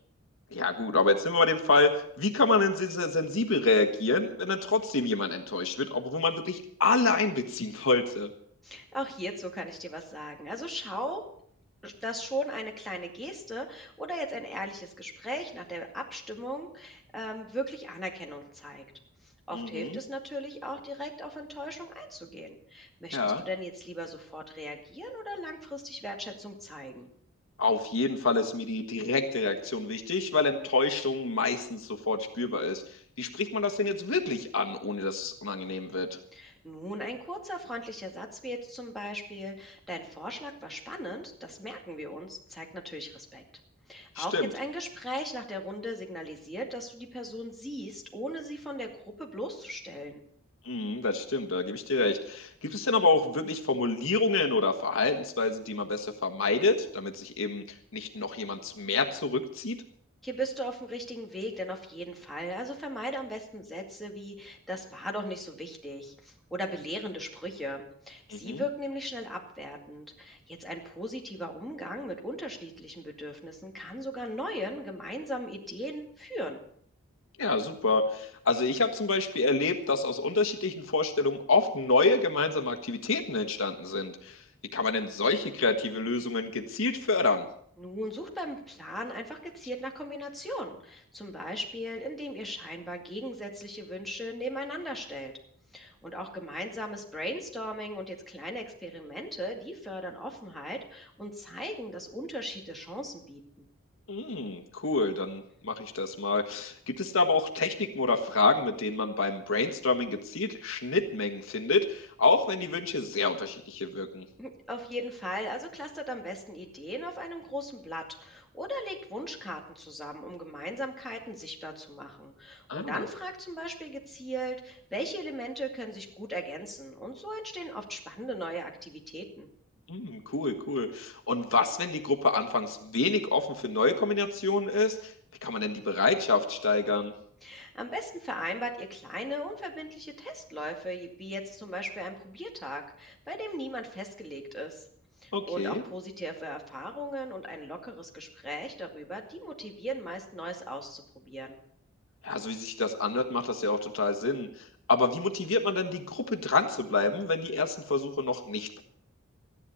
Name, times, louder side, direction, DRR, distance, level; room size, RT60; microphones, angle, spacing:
voice 1, 0.5-8.3 19.5-20.0 23.1-23.4 27.6-32.8 33.2-36.1 44.1-44.5 50.6-57.6 57.9-59.8 68.3-68.6 77.4-84.4 84.7-87.5 104.1-114.3 122.7-123.0 129.9-135.1 135.4-137.1 145.3-145.8 152.2-158.8, left 3 dB, 75° left, 4 dB, 1.5 m, -27 dB
voice 2, 8.6-11.2 11.8-18.8 19.2-27.1 36.3-43.4 43.9-50.2 60.2-76.6 87.8-95.3 95.7-103.4 114.4-129.5 137.4-144.8 145.2-151.6, equal, ahead, -1 dB, 2.2 m, -38 dB
14.0 x 10.5 x 6.9 m, 0.63 s
head